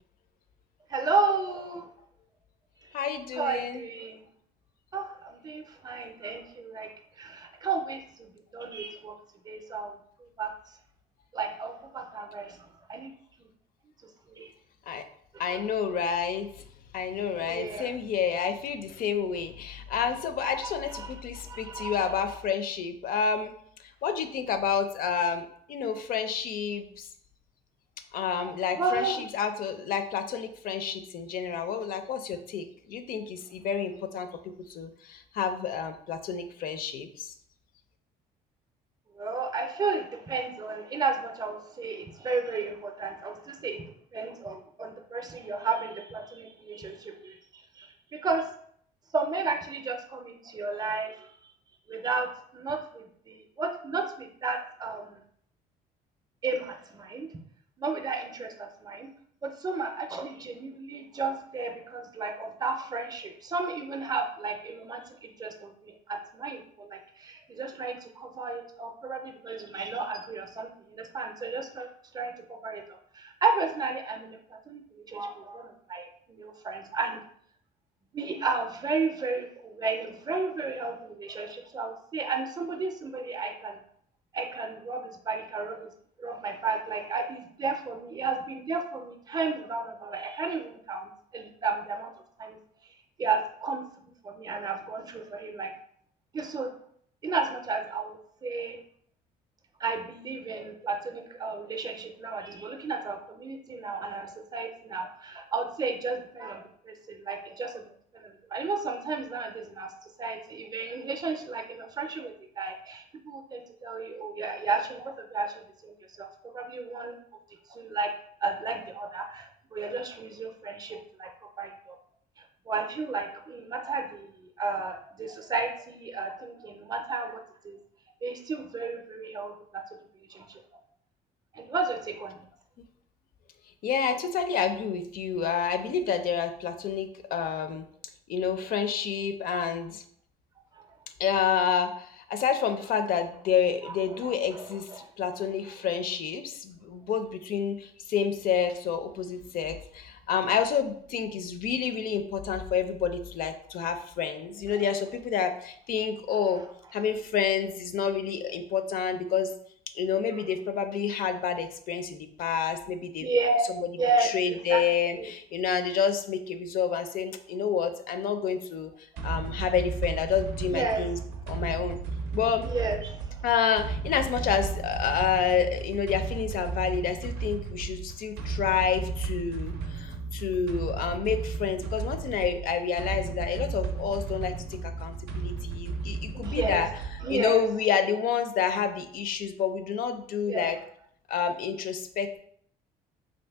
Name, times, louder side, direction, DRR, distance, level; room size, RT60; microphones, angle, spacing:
voice 1, 0.9-1.9 2.8-3.0 3.3-4.2 4.9-6.9 7.2-9.2 9.4-10.7 11.3-13.1 13.4-13.5 14.3-14.5 15.5-15.6 17.4-17.9 20.4-22.2 28.4-29.3 39.1-43.9 44.1-48.5 49.1-51.4 51.9-55.2 56.4-57.3 57.8-59.1 59.4-71.9 72.1-77.2 78.1-83.8 84.3-85.9 86.2-92.1 92.4-92.6 93.2-95.7 96.3-96.7 97.2-98.8 99.8-109.9 110.2-116.3 116.5-117.2 117.7-118.1 118.4-121.3 121.6-122.0 122.4-127.8 128.2-129.8 130.3-130.6 131.5-132.4 140.7-140.8 143.8-145.1 154.7-154.9 163.2-163.7 164.0-164.8 165.2-165.3 170.7-171.1 172.6-173.4 186.3-186.8 187.2-187.6 190.5-190.7, right 4 dB, 25° right, 5 dB, 0.5 m, -33 dB
voice 2, 2.9-3.8 14.9-15.0 15.4-16.6 16.9-23.5 24.0-27.1 28.1-37.3 133.8-137.8 138.3-140.0 141.2-156.6 156.9-159.5 159.9-163.3 164.2-171.2 171.5-172.0 172.3-172.6 173.4-186.9 187.3-190.8 191.3-192.4, left 7 dB, 60° left, 9 dB, 0.4 m, -29 dB
sound 1, 169.2-187.6, right 4 dB, 80° right, 0.5 m, -34 dB
2.7 x 2.6 x 3.4 m, 0.63 s
cardioid pair, 110°, 17 cm